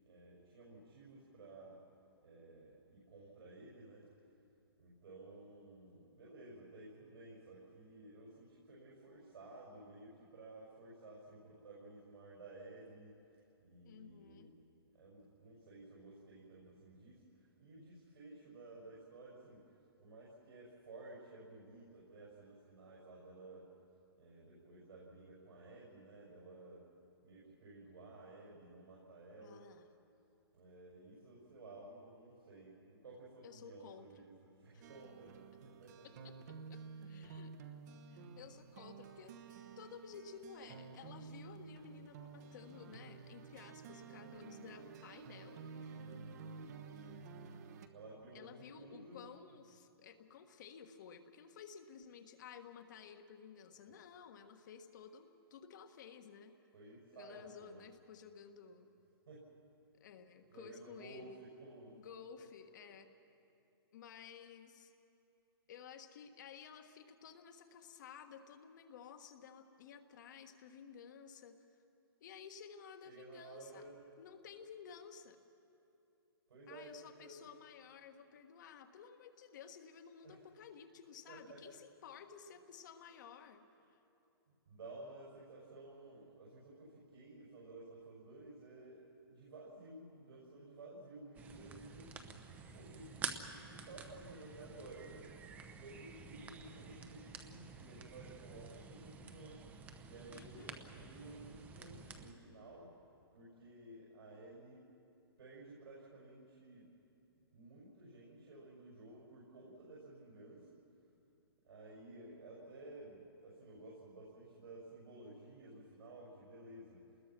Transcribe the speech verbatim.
é, tinha motivos para é, ir contra ele, né? Então, beleza, até aí tudo bem, só que eu senti que foi meio forçado, meio que pra forçar assim, o protagonismo maior da Ellie. E uhum. eu não sei se eu gostei tanto assim disso. E o desfecho da, da história, assim, por mais que é forte, é bonito, até as cenas finais lá dela, é, depois da briga com a Ellie, né? Dela meio que perdoar a Ellie, não matar ela. Ah. É, isso, sei lá, não, não sei. Qual que é a sua eu sou contra. Eu sou contra, porque todo objetivo é, ela viu ali a menina matando, né, entre aspas, o cara que ela considerava o pai dela. Ela viu o quão, o quão feio foi, porque não foi simplesmente, ah, eu vou matar ele por vingança. Não, ela fez todo, tudo que ela fez, né? Ela usou, né, ficou jogando é, coisa com ele, golfe, é. Mas eu acho que aí ela fica toda nessa caçada, todo um negócio dela ir atrás por vingança. E aí chega na hora da vingança, não tem vingança. Ah, eu sou a pessoa maior, eu vou perdoar. Pelo amor de Deus, você vive num mundo apocalíptico, sabe? Quem se importa em ser a pessoa maior? Dá uma sensação, a sensação que eu fiquei quando ela está falando dois é de vazio, dá uma sensação de vazio. Porque a Ellie perde praticamente muita gente além do jogo por conta dessa vingança. Aí até, assim, eu gosto bastante da simbologia do final, de beleza.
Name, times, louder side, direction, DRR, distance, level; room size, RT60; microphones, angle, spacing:
voice 1, 0.0-1.8 2.2-4.0 4.8-13.1 13.6-14.6 14.9-23.7 24.2-26.8 27.2-29.6 30.5-35.9 36.9-37.1 45.9-46.3 47.9-49.2 53.9-54.0 56.7-57.8 59.3-59.4 60.5-62.3 62.8-62.9 73.0-74.0 76.5-77.5 80.2-80.4 81.3-81.6 84.7-92.1 92.7-95.3 95.8-99.8 100.0-102.9 103.3-104.8 105.4-106.8 107.5-110.8 111.6-117.0, right 2 dB, 80° right, -5 dB, 6.6 m, -54 dB
voice 2, 13.8-14.5 29.4-29.9 33.4-34.2 34.7-34.9 36.0-37.5 38.1-45.6 48.3-56.5 57.1-58.9 60.0-61.4 61.9-63.1 63.9-64.9 65.7-71.6 72.2-73.8 74.2-75.4 76.7-84.0 100.3-100.8, left 7 dB, 50° left, 6 dB, 1.5 m, -54 dB
sound 1, 34.8-47.9, right 5 dB, 40° right, 1.2 m, -52 dB
sound 2, 91.3-102.3, right 5 dB, 10° right, 0.8 m, -50 dB
29.0 x 20.5 x 6.1 m, 2.8 s
hypercardioid pair, 160°, 13 cm